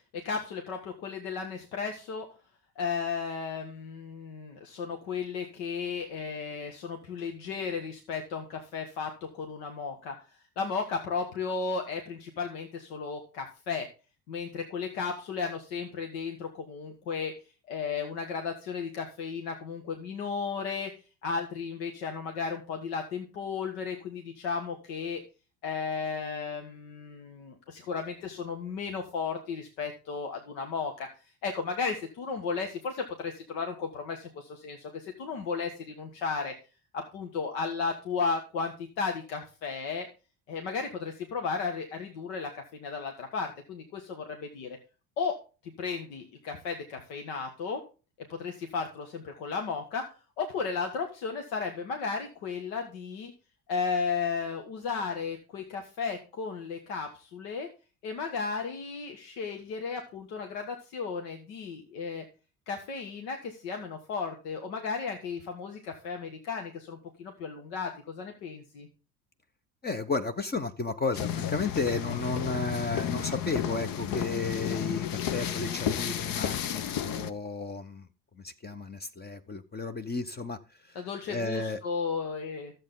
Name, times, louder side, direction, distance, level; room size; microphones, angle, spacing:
voice 1, 0.2-2.2 2.7-10.1 10.6-13.9 14.3-17.3 17.7-20.9 21.2-25.2 25.6-36.5 36.9-40.1 40.5-44.8 45.2-45.3 45.6-47.8 48.3-50.0 50.4-53.3 53.7-57.7 58.0-62.2 62.7-68.9 80.9-82.7, left 5 dB, 70° left, 1.6 m, -34 dB
voice 2, 69.8-78.1 78.4-80.6 80.9-81.0 81.3-81.8, left 3 dB, 20° left, 0.9 m, -33 dB
sound 1, 71.1-77.3, left 10 dB, 50° left, 0.9 m, -32 dB
12.0 x 7.6 x 3.9 m
hypercardioid pair, 70°, 43 cm